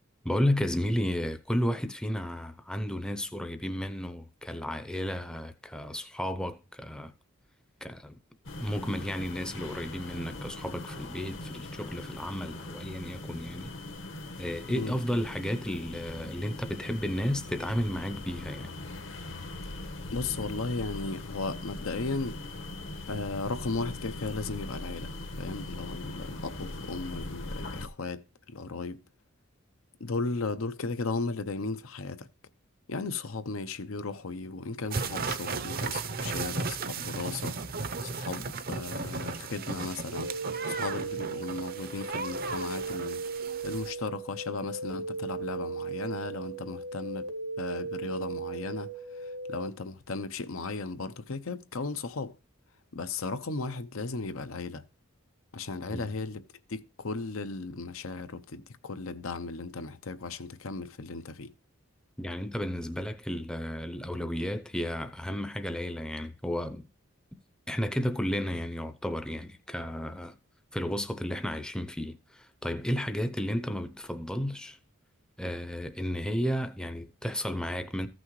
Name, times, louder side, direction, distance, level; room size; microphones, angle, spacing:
voice 1, 0.2-7.1 7.8-8.2 8.6-13.7 14.4-18.7 55.9-56.1 62.2-66.9 67.3-67.4 67.7-70.3 70.7-74.8 75.4-78.1, equal, 5° left, 0.6 m, -33 dB
sound 1, 8.4-27.9, left 2 dB, 60° left, 1.2 m, -40 dB
voice 2, 19.7-22.4 23.1-29.0 30.0-32.3 32.9-37.6 38.0-40.3 40.7-43.2 43.6-47.3 47.6-52.3 52.9-54.8 55.5-56.4 56.7-61.5, left 3 dB, 80° left, 0.7 m, -36 dB
sound 2, 34.9-43.9, right 4 dB, 45° right, 0.6 m, -35 dB
sound 3, 40.1-49.7, right 4 dB, 90° right, 1.6 m, -37 dB
14.5 x 6.2 x 3.1 m
head